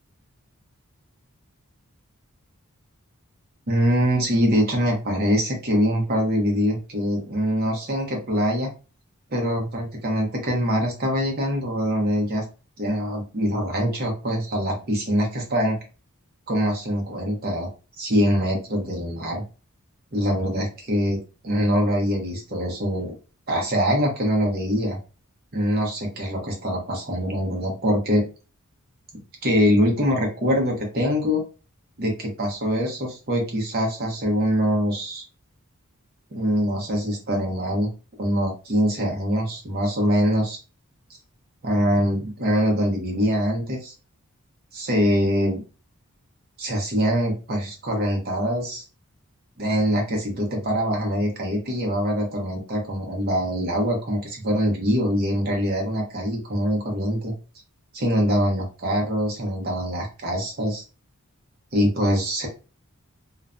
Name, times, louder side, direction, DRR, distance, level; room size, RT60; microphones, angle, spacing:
voice 1, 3.7-8.7 9.3-12.4 12.8-15.8 16.5-17.7 18.0-19.4 20.1-21.2 21.4-23.2 23.5-25.0 25.5-28.2 29.4-31.4 32.0-35.2 36.3-37.9 38.2-40.6 41.6-43.9 44.7-45.6 46.6-48.8 49.6-57.3 57.9-60.8 61.7-62.5, equal, 45° right, 1 dB, 0.7 m, -23 dB
2.4 x 2.1 x 2.4 m, 0.34 s
head